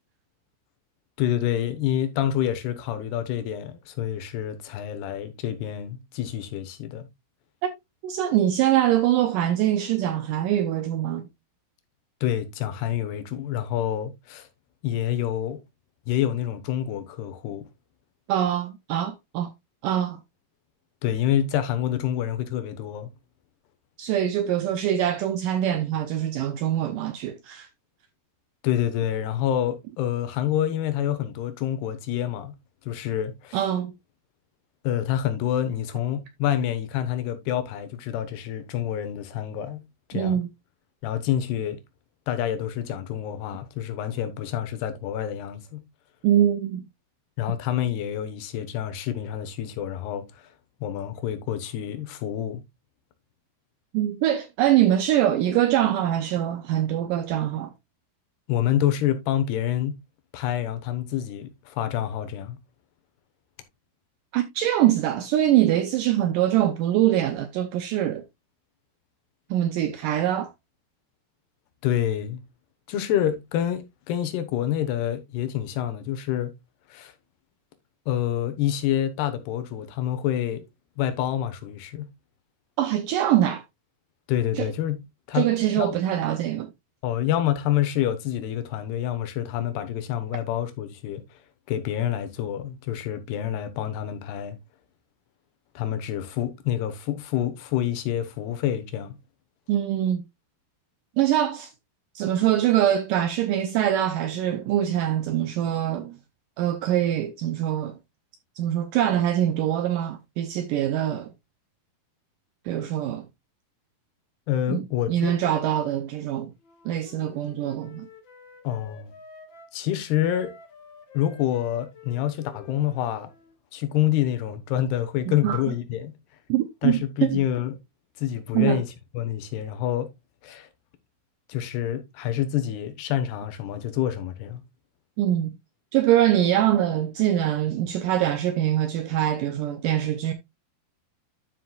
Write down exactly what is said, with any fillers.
对对对，因当初也是考虑到这一点，所以是才来这边继续学习的。那像你现在的工作环境是讲韩语为主吗？对，讲韩语为主，然后也有也有那种中国客户。啊啊哦啊，对，因为在韩国的中国人会特别多。所以就比如说是一家中餐店的话，就是讲中文嘛去。对对对，然后呃，韩国因为它有很多中国街嘛，就是嗯呃，它很多你从外面一看它那个标牌就知道这是中国人的餐馆，这样，嗯然后进去大家也都是讲中国话，就是完全不像是在国外的样子。嗯然后他们也有一些这样视频上的需求，然后我们会过去服务。嗯，对，哎，你们是有一个账号还是有很多个账号？我们都是帮别人拍，然后他们自己发账号这样。啊，这样子的，所以你的意思是很多这种不露脸的，就不是他们自己拍的。对，就是跟跟一些国内的也挺像的，就是呃一些大的博主他们会外包嘛，属于是。哦，还这样的啊，对对对，就是他这个其实我不要太了解你们。哦，要么他们是有自己的一个团队，要么是他们把这个项目外包出去给别人来做，就是别人来帮他们拍，他们只付那个付付付一些服务费这样。嗯，那像怎么说，这个短视频赛道还是目前怎么说，呃，可以怎么说，怎么说赚的还挺多的嘛，比起别的，比如说呃，我觉你能找到的这种类似的工作的话。哦，其实如果你要去打工的话，去工地那种赚的会更多一点，但是毕竟自己不愿意去做那些，然后就是还是自己擅长什么就做什么这样。嗯，就比如说你一样的技能，你去拍短视频和去拍，比如说电视剧，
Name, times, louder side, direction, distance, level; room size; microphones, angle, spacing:
voice 1, 1.2-7.1 12.2-14.5 14.8-15.6 16.1-17.7 21.0-23.1 28.6-32.6 32.9-33.6 34.8-40.4 41.0-41.8 42.3-45.8 47.4-50.4 50.8-52.6 58.5-60.0 60.3-62.6 71.8-72.4 72.9-76.5 76.9-77.1 78.1-80.7 81.0-82.1 84.3-85.0 85.3-86.0 87.0-91.4 91.7-94.6 95.7-99.2 114.5-115.4 118.6-119.1 119.7-120.5 121.1-123.3 123.7-126.2 126.8-127.8 128.2-128.9 129.1-130.1 130.4-130.7 131.5-134.6, left 11 dB, 85° left, 3.2 m, -27 dB
voice 2, 8.0-11.3 18.3-19.5 19.8-20.2 24.0-27.7 33.5-33.9 40.1-40.5 46.2-46.9 53.9-57.7 64.3-68.2 69.5-70.5 82.8-83.6 84.6-84.7 85.3-86.7 99.7-100.2 101.2-101.7 102.2-106.2 106.6-108.0 108.6-111.3 112.7-113.3 114.7-116.5 116.9-118.1 125.3-125.6 126.5-127.4 128.5-128.8 135.2-135.6 135.9-140.3, right 12 dB, 85° right, 1.9 m, -23 dB
Wind instrument woodwind instrument, 116.6-119.8 120.2-123.6, left 5 dB, 60° left, 1.2 m, -50 dB
12.0 x 5.9 x 2.3 m
omnidirectional pair, 4.6 m